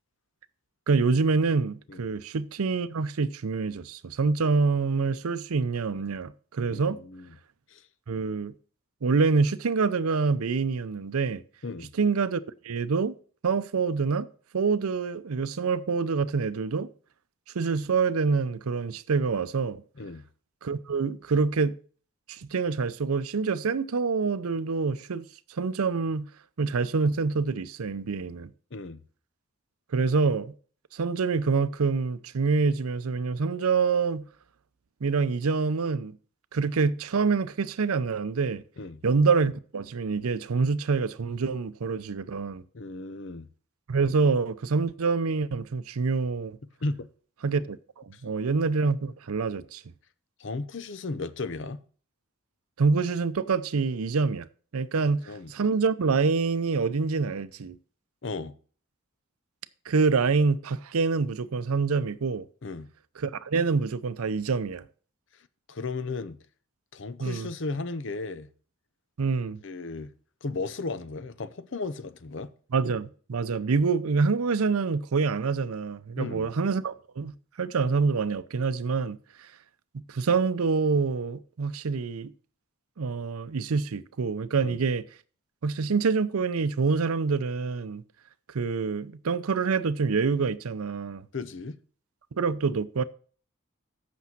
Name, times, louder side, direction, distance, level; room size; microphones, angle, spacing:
voice 1, 0.9-7.0 8.1-8.5 9.0-11.4 12.0-13.1 13.4-14.3 14.5-16.9 17.5-19.8 20.6-21.8 22.3-25.3 25.6-26.3 26.6-28.5 29.9-30.5 30.9-34.2 35.0-36.2 36.5-38.6 39.0-42.6 43.9-46.6 47.4-47.8 48.0-49.8 52.8-54.5 54.7-57.8 59.9-62.4 63.2-64.8 67.2-67.5 69.2-69.6 72.7-79.2 80.1-82.3 83.0-85.0 85.6-88.0 88.5-91.3 92.4-93.0, right 4 dB, 85° right, 0.6 m, -26 dB
voice 2, 6.7-7.4 7.7-7.8 11.6-11.9 20.0-20.2 28.7-29.0 38.8-39.0 42.7-43.5 46.8-47.1 48.1-48.2 50.4-51.8 55.2-55.5 58.2-58.5 62.6-62.9 65.7-66.4 66.9-68.5 69.6-70.1 70.4-72.5 76.2-76.5 84.6-84.8 91.3-91.8, left 3 dB, 55° left, 0.6 m, -35 dB
8.3 x 6.2 x 5.9 m
head